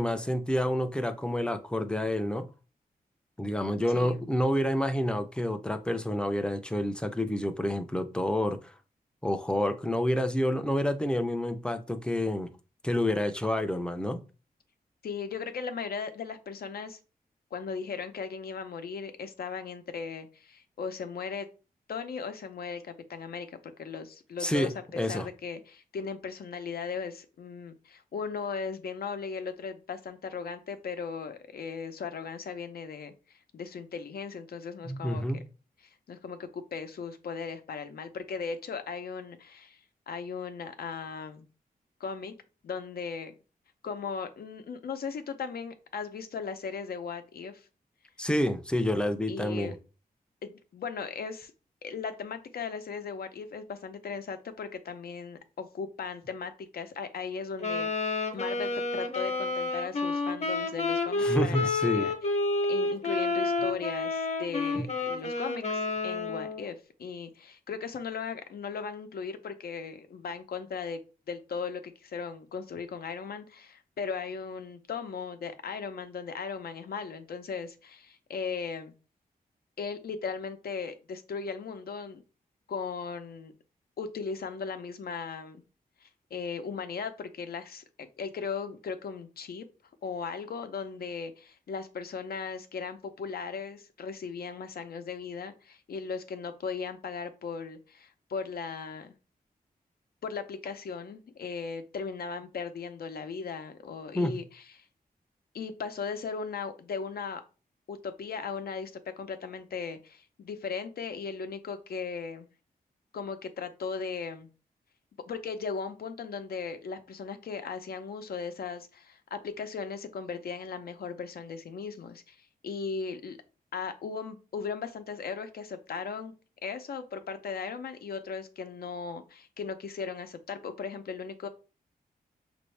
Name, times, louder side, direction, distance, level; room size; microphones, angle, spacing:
voice 1, 0.0-2.5 3.4-8.7 9.2-12.5 12.8-14.2 24.4-25.3 34.8-35.4 48.2-49.8 61.2-62.1 64.8-64.9 104.1-104.4, left 1 dB, 5° left, 0.5 m, -29 dB
voice 2, 3.9-4.2 15.0-17.0 17.5-21.5 21.9-33.1 33.5-35.2 35.8-39.8 40.1-41.4 42.0-42.3 42.6-43.3 43.8-47.7 49.3-49.8 50.4-51.5 51.8-62.1 62.7-71.0 71.3-78.9 79.8-82.2 82.7-83.5 84.0-85.6 86.0-89.7 90.0-99.1 100.2-104.8 105.5-107.4 107.9-112.5 113.1-114.5 115.3-123.4 123.7-126.3 126.6-131.5, left 5 dB, 75° left, 0.6 m, -37 dB
Wind instrument woodwind instrument, 57.6-66.7, left 3 dB, 45° left, 0.9 m, -30 dB
6.1 x 2.6 x 3.2 m
wide cardioid pair, 115°, 16 cm